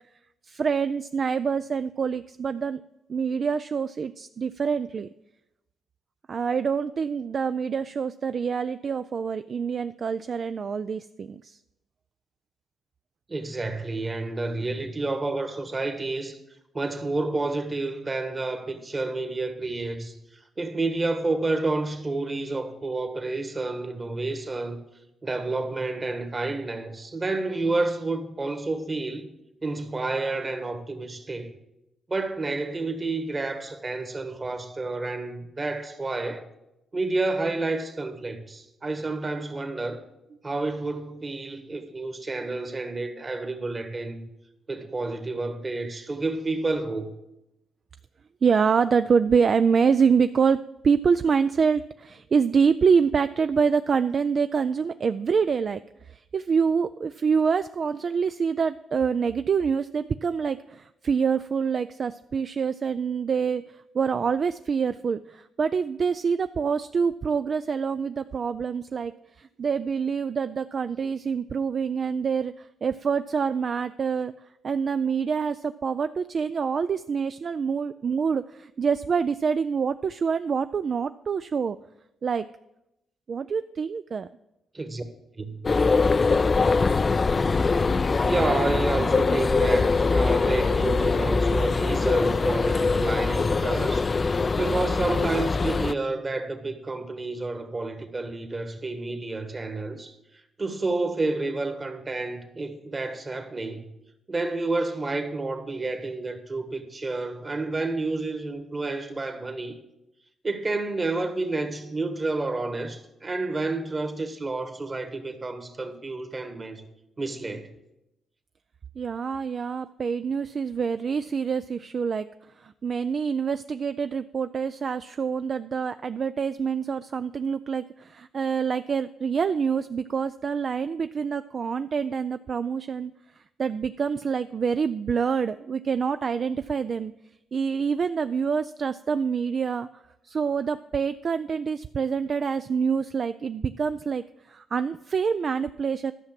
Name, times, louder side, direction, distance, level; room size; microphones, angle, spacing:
voice 1, 0.5-2.8 3.1-5.1 6.3-11.6 48.4-69.1 69.4-74.3 74.6-81.8 82.2-82.5 83.3-84.3 119.0-122.3 122.6-137.1 137.5-139.9 140.2-146.1, right 6 dB, 50° right, 0.3 m, -26 dB
voice 2, 13.3-16.4 16.7-20.2 20.6-24.8 25.2-29.3 29.6-31.5 32.1-36.5 36.9-40.0 40.4-44.3 44.7-47.1 84.7-85.0 85.4-85.6 88.2-100.1 100.6-103.9 104.3-109.8 110.4-116.8 117.2-117.7, right 3 dB, 30° right, 1.5 m, -30 dB
sound 1, 85.6-95.9, left 4 dB, 35° left, 0.3 m, -23 dB
11.5 x 5.8 x 7.5 m
cardioid pair, 80°, 0 cm